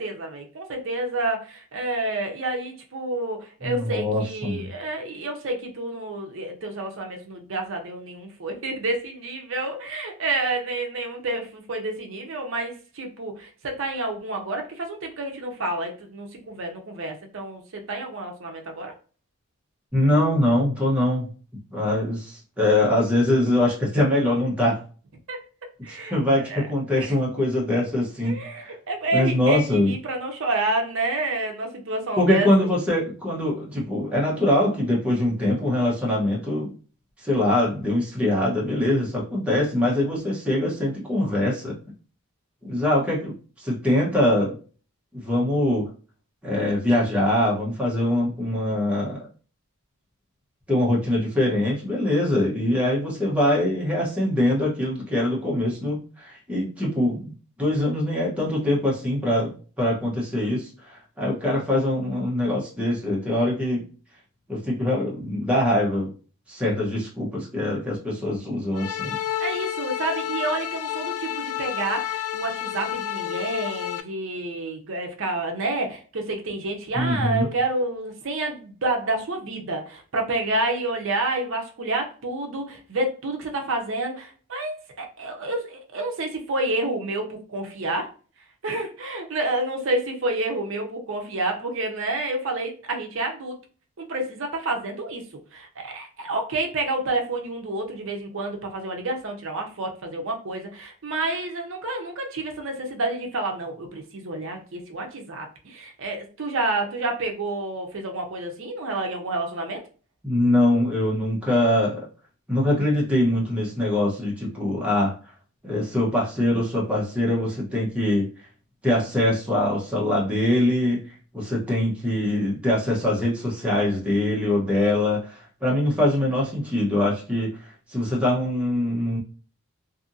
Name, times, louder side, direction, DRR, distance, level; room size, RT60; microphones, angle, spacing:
voice 1, 0.0-18.9 25.3-25.4 25.8-26.6 27.0-27.2 28.2-32.7 69.4-88.1 88.6-93.6 94.0-95.2 95.5-109.8, right 2 dB, 60° right, 3 dB, 0.6 m, -29 dB
voice 2, 3.6-4.7 19.9-21.3 21.7-24.8 25.9-28.7 29.1-29.9 32.2-36.7 37.2-41.8 42.6-44.6 45.1-45.9 46.4-49.3 50.7-57.3 57.6-63.8 64.5-66.1 66.5-69.2 76.9-77.5 110.2-112.0 112.5-115.2 115.6-118.3 118.8-121.0 121.3-127.5 127.9-129.2, left 1 dB, 5° right, -5 dB, 0.8 m, -23 dB
sound 1, 68.7-74.0, left 11 dB, 80° left, 0.3 m, -30 dB
2.7 x 2.6 x 2.5 m, 0.38 s
head